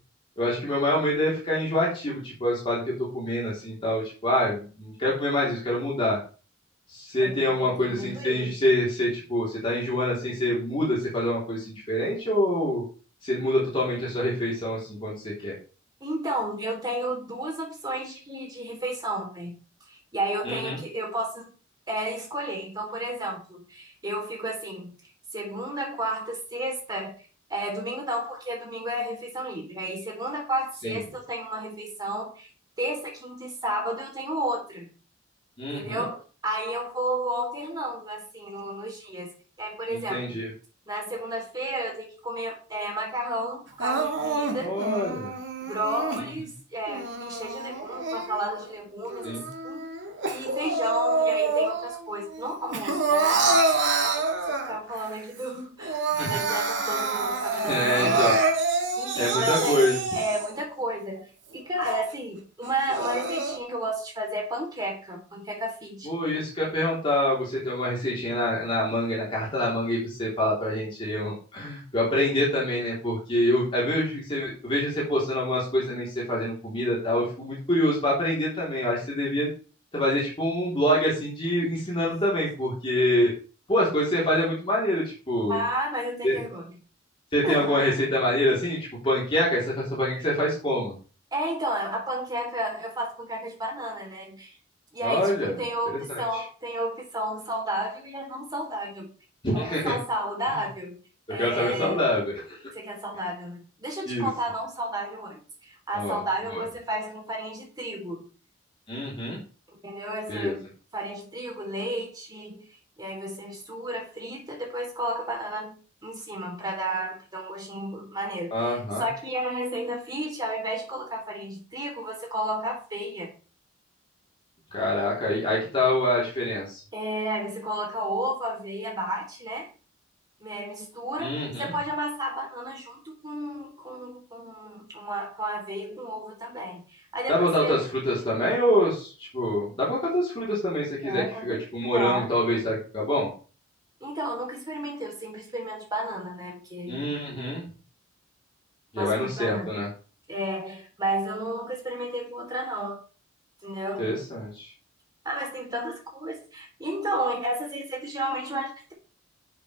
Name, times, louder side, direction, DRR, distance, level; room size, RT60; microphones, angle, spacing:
voice 1, 0.4-6.2 6.9-12.8 13.2-15.5 20.4-20.8 30.8-31.0 35.6-36.1 39.9-40.5 44.6-45.3 46.2-46.3 49.2-49.4 56.2-56.4 57.7-58.4 59.2-60.0 66.0-79.5 79.9-83.3 83.7-85.6 86.2-86.4 87.3-90.9 95.0-95.6 96.1-96.2 99.5-99.9 100.5-100.6 101.3-102.6 104.1-104.3 105.9-106.2 106.5-106.6 108.9-109.4 110.3-110.5 118.5-119.0 124.7-126.8 131.2-131.7 137.3-143.3 146.9-147.7 148.9-149.9 154.0-154.7, left 1 dB, 30° left, -5 dB, 3.7 m, -26 dB
voice 2, 7.2-8.5 16.0-19.5 19.9-21.5 21.9-24.9 25.3-27.1 27.5-32.5 32.8-34.9 35.7-39.3 39.6-40.4 40.9-44.8 45.6-49.4 49.6-49.8 50.3-53.6 54.0-56.0 56.3-58.3 59.0-61.2 61.5-66.1 85.5-86.7 87.4-87.9 91.3-94.5 94.9-99.1 99.5-101.0 101.3-102.0 102.7-108.2 109.8-110.7 110.9-112.7 113.0-123.3 126.9-129.7 130.4-137.9 141.0-142.3 144.0-147.1 149.0-149.7 150.3-153.0 153.6-154.2 155.3-158.9, right 1 dB, 20° right, 0 dB, 3.6 m, -32 dB
Crying sobbing, 43.8-46.2 46.9-48.6 49.1-52.0 52.3-55.0 55.4-55.5 55.8-60.6 61.2-61.3 61.8-61.9 62.7-63.6, right 3 dB, 90° right, 1.8 m, -27 dB
11.0 x 7.5 x 3.4 m, 0.37 s
head